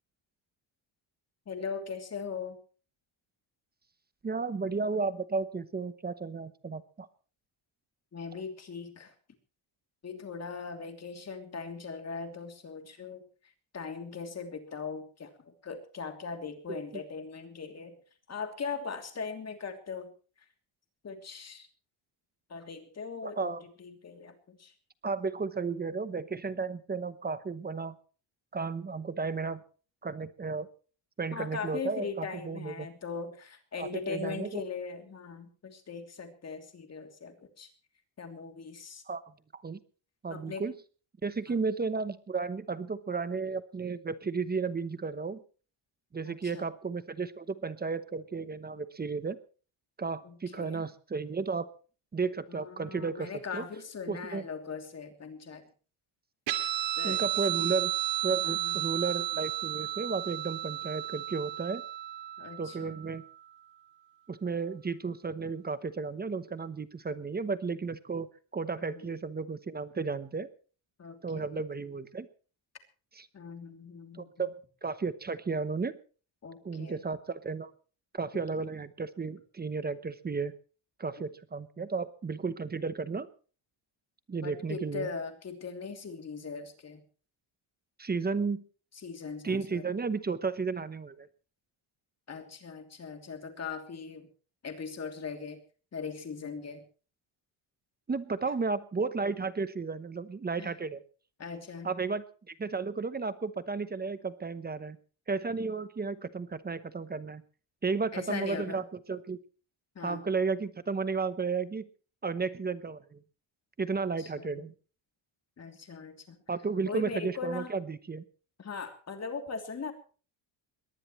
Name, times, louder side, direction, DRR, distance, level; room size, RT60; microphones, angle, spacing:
voice 1, 1.5-2.6 8.1-9.1 10.0-18.0 18.3-20.1 21.0-21.7 22.5-24.7 31.3-37.7 38.2-39.0 40.3-40.7 41.5-41.6 46.2-46.7 50.2-50.9 52.5-55.6 57.0-57.2 57.5-57.7 58.4-58.8 62.4-62.9 68.8-69.0 71.0-71.2 71.5-71.6 73.3-74.4 76.4-77.0 84.4-87.0 89.0-89.8 92.3-94.3 94.6-95.6 95.9-96.8 100.6-100.8 101.4-101.9 108.1-108.9 109.9-110.2 114.2-114.7 115.6-116.4 116.9-117.7 118.6-119.9, left 5 dB, 30° left, 5 dB, 3.0 m, -40 dB
voice 2, 4.2-7.1 23.2-23.6 25.0-28.0 28.5-29.6 30.0-30.7 31.2-32.9 33.8-34.6 39.1-39.8 40.2-40.7 41.2-45.4 46.1-49.4 50.0-51.7 52.1-53.6 54.1-54.4 57.0-57.9 58.2-61.8 62.6-63.2 64.3-68.3 68.5-70.5 71.2-72.3 73.1-73.3 74.2-74.5 74.8-76.0 76.6-77.7 78.1-80.5 81.0-83.3 84.3-85.1 88.0-88.6 89.4-91.3 98.1-101.0 101.8-105.0 105.3-107.4 107.8-109.4 110.0-111.9 112.2-113.2 113.8-114.7 116.5-118.2, right 4 dB, 20° right, 13 dB, 0.9 m, -33 dB
Guitar, 56.5-63.4, right 12 dB, 65° right, 2.5 m, -33 dB
21.5 x 19.0 x 3.2 m, 0.39 s
cardioid pair, 165°, 50 cm